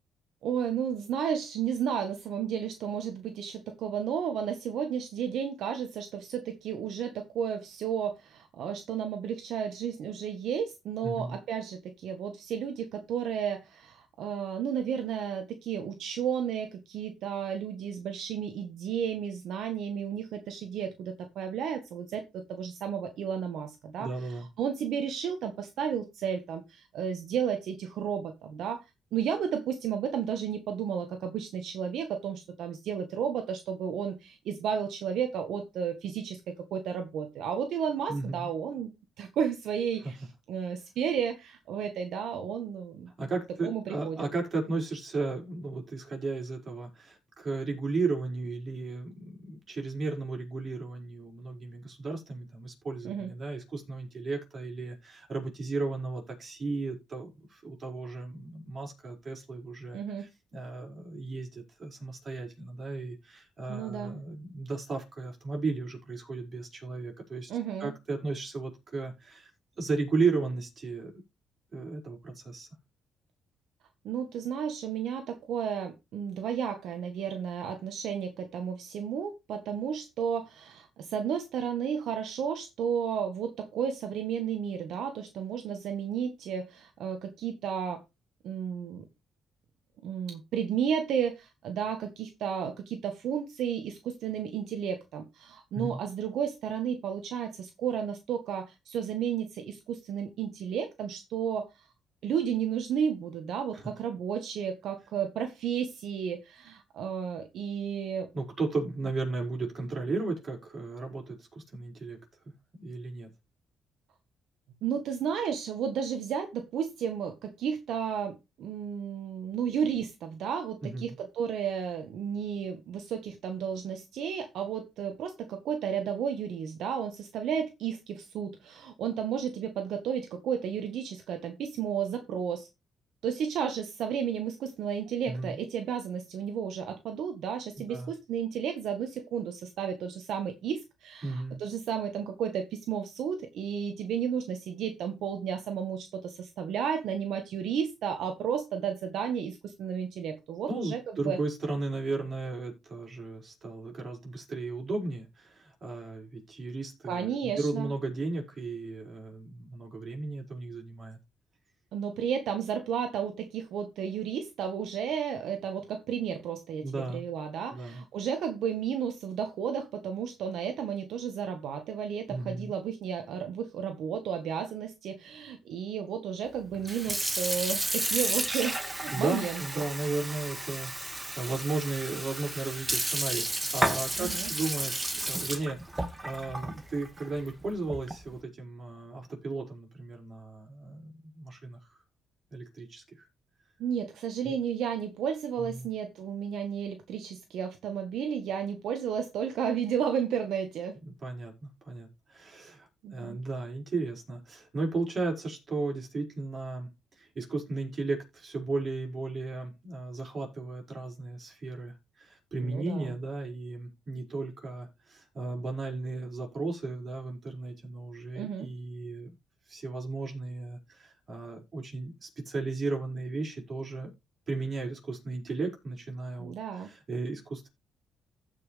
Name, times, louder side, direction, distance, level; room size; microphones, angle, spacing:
voice 1, 0.4-28.8 29.1-38.9 39.2-43.1 43.6-44.3 53.0-53.3 59.9-60.2 63.7-64.2 67.5-67.9 74.0-88.0 88.4-89.0 90.0-101.9 102.2-108.3 114.8-132.7 133.2-151.4 157.0-157.9 161.9-179.8 184.2-184.5 193.8-201.0 203.0-203.4 212.6-213.1 218.3-218.7 226.4-226.9, right 8 dB, 75° right, 1.4 m, -33 dB
voice 2, 11.0-11.4 24.0-24.5 38.1-38.5 43.2-67.5 67.8-69.5 69.8-71.1 71.7-72.7 95.7-96.0 103.7-103.9 108.3-112.2 112.7-113.3 120.8-121.0 135.3-135.6 137.9-138.1 141.2-141.6 150.7-161.2 166.8-167.3 167.7-168.0 172.3-172.7 179.1-191.8 192.5-193.3 194.4-194.6 195.6-195.9 201.0-206.9 207.2-219.3 219.7-224.1 224.5-227.7, right 3 dB, 40° right, 5.8 m, -35 dB
Sink (filling or washing) / Fill (with liquid), 176.7-188.3, right 2 dB, 15° right, 1.8 m, -32 dB
15.5 x 5.7 x 3.3 m
cardioid pair, 90°, 0 cm